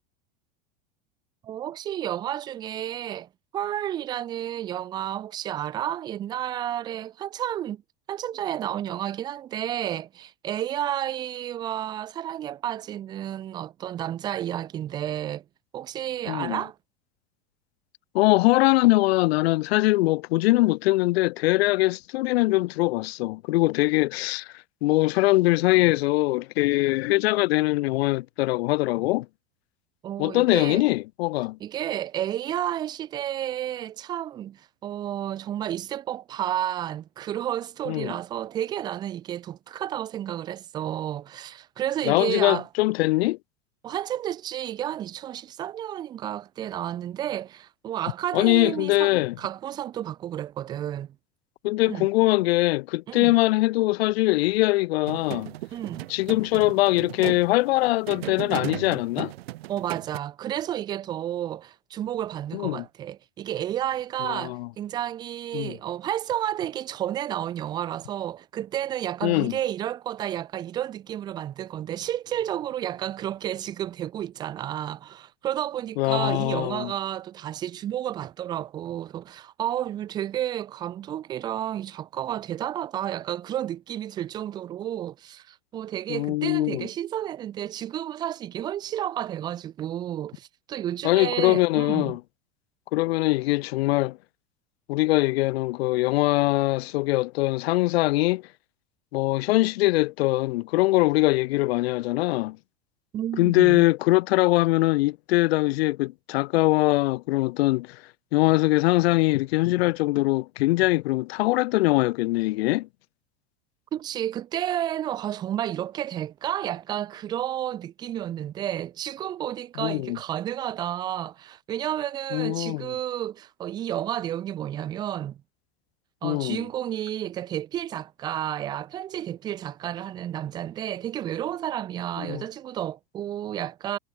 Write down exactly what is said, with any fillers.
어, 혹시 영화 중에 펄이라는 영화 혹시 알아? 옛날에 한참, 한참 전에 나온 영화긴 한데 에이아이와 사랑에 빠지는 어떤 남자 이야기인데 혹시 음. 알아? 어, 허라는 영화 나는 사실 뭐 보지는 못했는데 대략의 스토리는 좀 들어봤어. 그리고 되게 뭐 사람들 사이에서 이렇게 회자가 되는 영화였다라고 하더라고. 어, 어떤 이게 내용이니? 허가. 이게 에이아이 시대에 참, 어, 정말 있을 법한 그런 음. 스토리라서 되게 나는 이게 독특하다고 생각을 했어. 그래서 나온 이게 지가 아, 좀 됐니? 뭐 한참 됐지. 이게 한 이천십삼 년인가 그때 나왔는데, 뭐 아니, 아카데미상 근데 각본상도 받고 그랬거든. 근데 응, 궁금한 게 응, 그때만 해도 사실 에이아이가 응. 지금처럼 막 이렇게 활발하던 때는 아니지 않았나? 어, 맞아. 그래서 이게 더 주목을 받는 것 음. 같아. 이게 에이아이가 아, 굉장히 음. 어, 활성화되기 전에 나온 영화라서 그때는 약간 음. 미래에 이럴 거다 약간 이런 느낌으로 만든 건데 실질적으로 약간 그렇게 지금 되고 있잖아. 그러다 보니까 이 와. 영화가 또 다시 주목을 받더라고. 그래서 아, 이거 되게 감독이랑 이 작가가 대단하다. 약간 그런 느낌이 들 정도로 뭐 되게 그때는 되게 음. 신선했는데 지금은 사실 이게 현실화가 돼가지고 또 아니, 요즘에 음, 그러면은, 그러면은 이게 정말 우리가 얘기하는 그 영화 속의 어떤 상상이 뭐 현실이 됐던 그런 걸 우리가 얘기를 많이 하잖아. 음, 근데 그렇다라고 하면은 이때 당시에 그 작가와 그런 어떤 영화 속의 상상이 이렇게 현실할 정도로 굉장히 그러면 탁월했던 영화였겠네, 이게. 그치. 그때는 아, 정말 이렇게 될까? 약간 그런 느낌이었는데 지금 보니까 이게 음. 가능하다. 왜냐하면은 음. 지금 어, 이 영화 내용이 뭐냐면 어, 음. 주인공이 그러니까 대필 작가야. 편지 대필 작가를 하는 남자인데 되게 외로운 사람이야. 음. 여자친구도 없고 약간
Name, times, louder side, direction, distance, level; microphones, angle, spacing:
voice 1, 1.4-7.8 8.1-15.4 15.7-16.8 30.0-30.8 31.6-42.7 43.8-51.2 51.8-52.1 53.1-53.3 55.7-56.1 59.7-92.1 103.1-103.8 113.9-125.4 126.2-134.0, right 11 dB, 15° right, 0.3 m, -31 dB
voice 2, 16.3-16.6 18.1-29.3 30.2-31.6 37.9-38.1 42.0-43.4 48.3-49.3 51.6-55.5 56.1-59.3 62.5-62.8 64.2-64.7 65.5-65.8 69.2-69.6 76.0-76.9 86.1-86.9 91.0-92.2 92.9-94.2 94.9-98.5 99.1-102.6 103.4-108.0 108.3-112.9 119.8-120.2 122.3-122.9 126.2-126.6 132.2-132.4, left 20 dB, 90° left, 0.6 m, -22 dB
sound 1, 55.1-60.2, right 17 dB, 85° right, 1.9 m, -36 dB
supercardioid pair, 160°, 30 cm